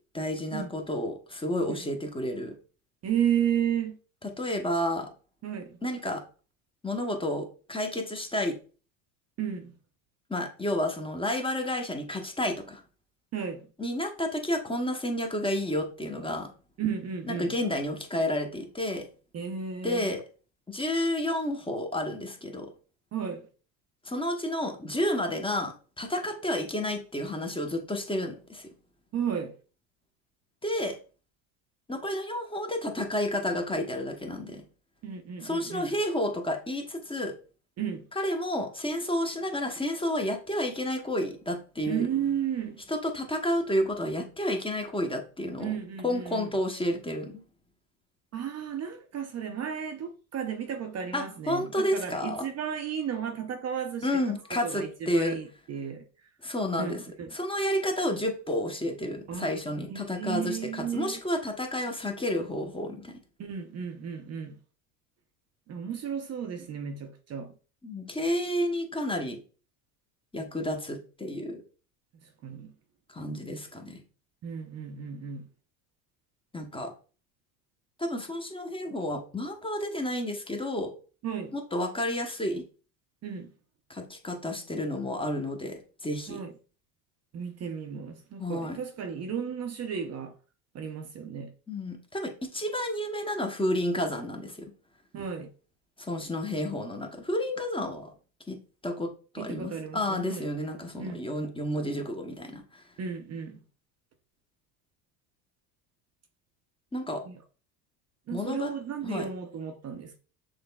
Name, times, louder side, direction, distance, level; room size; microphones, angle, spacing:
voice 1, 0.1-2.5 4.2-5.1 5.8-6.2 6.8-8.6 10.3-12.8 13.8-16.5 17.3-19.1 19.8-20.2 20.7-22.7 24.0-28.7 30.6-31.0 31.9-34.6 35.4-37.3 38.2-42.1 42.9-45.8 46.0-47.4 51.1-52.5 54.0-55.4 56.4-57.0 57.3-63.2 67.8-69.4 70.3-71.6 73.1-74.0 76.5-76.9 78.0-80.9 81.5-82.6 83.9-86.4 88.4-88.8 91.7-94.7 96.0-98.1 98.5-98.6 98.8-102.8 106.9-107.2 108.3-108.7 109.0-109.3, left 1 dB, 10° left, 0.8 m, -31 dB
voice 2, 3.0-4.0 5.4-5.8 9.4-9.7 13.3-13.7 16.8-17.5 19.3-20.1 23.1-23.5 29.1-29.6 35.0-35.9 37.8-38.0 41.8-42.8 45.6-46.5 48.3-56.1 56.7-57.3 59.3-59.5 59.9-61.2 63.4-64.6 65.7-67.5 72.2-72.7 74.4-75.5 81.2-81.6 83.2-83.5 86.3-86.5 87.3-90.4 90.7-91.5 95.1-95.5 99.4-100.5 101.0-101.2 103.0-103.6 107.2-107.4 108.3-110.2, right 8 dB, 35° right, 0.6 m, -33 dB
6.5 x 3.0 x 2.2 m
supercardioid pair, 95°, 44 cm